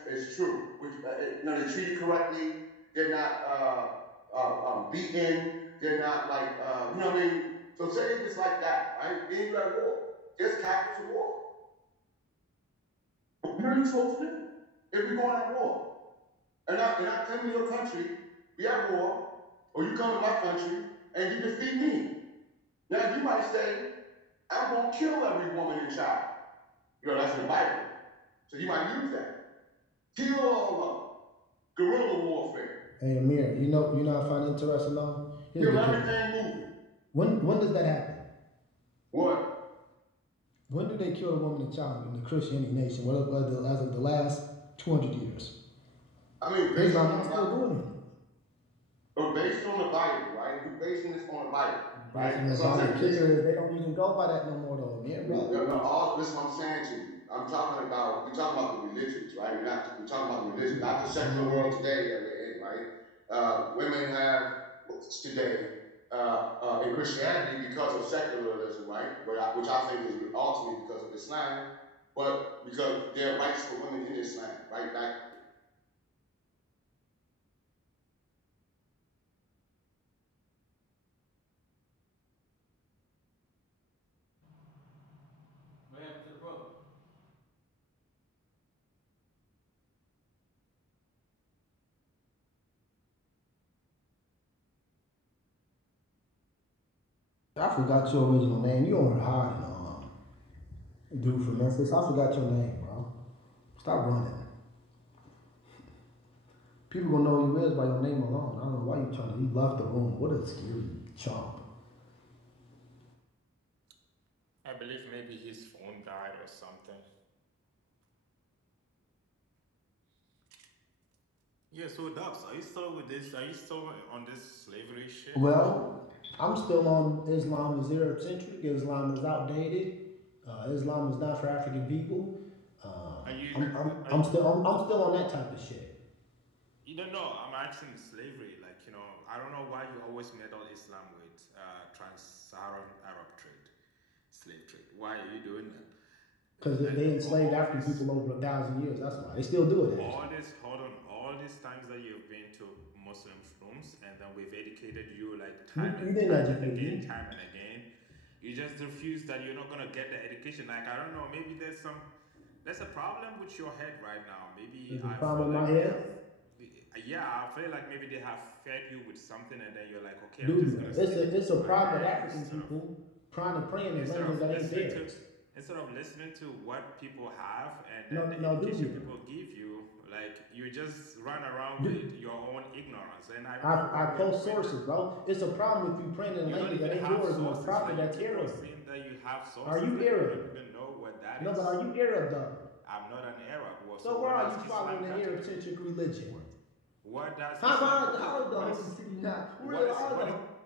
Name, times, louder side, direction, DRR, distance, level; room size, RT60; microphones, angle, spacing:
voice 1, 0.1-2.5 2.9-3.9 4.3-7.4 7.8-9.9 10.4-11.3 13.5-14.4 14.9-15.8 16.7-18.1 18.6-19.1 19.7-20.8 21.1-22.0 22.9-23.8 24.5-26.3 27.0-27.9 28.5-29.3 30.2-30.9 31.8-32.7 35.6-36.7 39.1-39.4 46.4-47.4 49.2-51.7 52.1-53.3 55.2-59.8 60.1-62.8 63.3-64.4 65.1-65.7 66.1-71.6 72.2-72.3 72.6-75.1, right 1 dB, 20° right, -3 dB, 0.7 m, -31 dB
voice 2, 33.0-35.2 35.5-36.1 37.1-38.2 40.7-44.4 44.8-45.5 46.8-47.8 52.0-55.6 61.1-61.6 97.6-100.1 101.1-103.1 103.8-104.5 105.7-105.8 106.9-111.5 125.3-125.9 126.2-129.9 130.4-132.3 132.8-133.3 133.5-135.9 146.6-150.1 155.8-157.0 164.9-166.0 170.4-172.9 173.3-174.9 178.1-179.0 181.8-181.9 183.6-188.5 189.7-190.3 191.4-192.7 194.0-196.4 197.6-200.3, left 2 dB, 25° left, 1 dB, 0.4 m, -30 dB
voice 3, 84.4-87.0, equal, 85° left, -8 dB, 0.9 m, -52 dB
voice 4, 101.2-101.6 114.6-117.1 121.7-125.4 133.2-134.2 136.9-143.6 144.3-146.2 146.6-148.0 150.0-157.8 158.1-162.0 162.7-166.0 166.6-170.9 171.3-172.7 173.9-175.1 175.5-184.8 186.5-191.7 192.8-195.6 196.2-196.4 197.0-198.9 199.6-200.3, right 5 dB, 80° right, 6 dB, 0.3 m, -42 dB
2.6 x 2.3 x 3.5 m, 1.0 s
head